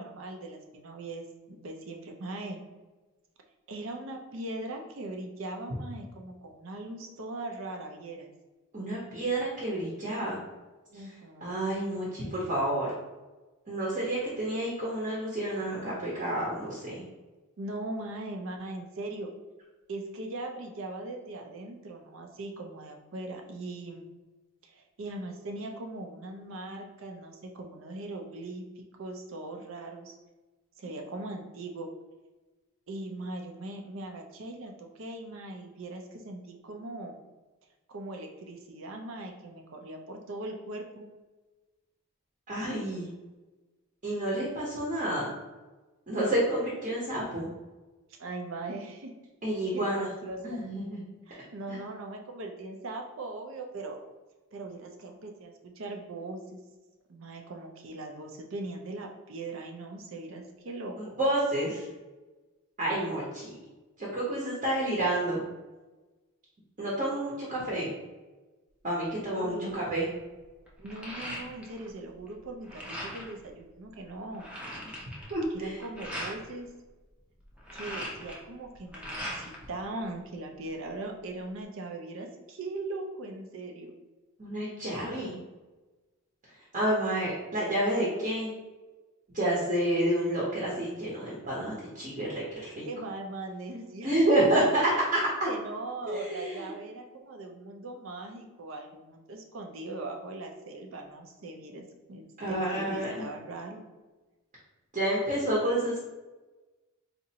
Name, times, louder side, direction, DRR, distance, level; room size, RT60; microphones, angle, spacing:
voice 1, 0.0-2.6 3.7-8.3 10.9-11.5 17.6-19.3 19.9-24.1 24.6-30.2 30.8-31.9 32.9-37.2 37.9-41.1 48.2-49.1 49.7-50.6 51.3-54.0 54.5-56.6 57.1-61.1 69.4-69.9 70.8-74.5 75.5-76.7 77.7-83.9 92.9-94.4 94.9-95.0 95.4-103.9, right 2 dB, 65° right, 3 dB, 0.5 m, -40 dB
voice 2, 8.7-10.4 10.9-11.0 11.4-12.9 13.7-17.0 42.5-43.1 44.0-45.3 46.1-47.5 49.4-50.1 50.4-51.0 51.7-51.8 61.0-61.9 62.8-63.6 64.0-65.4 66.8-67.9 68.8-70.1 75.3-75.8 84.4-85.3 86.7-88.5 89.3-92.8 94.0-95.5 96.1-96.7 102.4-103.3 104.9-106.0, right 1 dB, 35° right, -5 dB, 0.8 m, -29 dB
sound 1, 69.4-69.7 70.1-71.9 72.2-73.4 73.9-74.0 74.2-76.4 77.4-79.7 80.0-80.9, equal, 5° right, 0.5 m, -40 dB
4.0 x 2.5 x 2.8 m, 1.2 s
head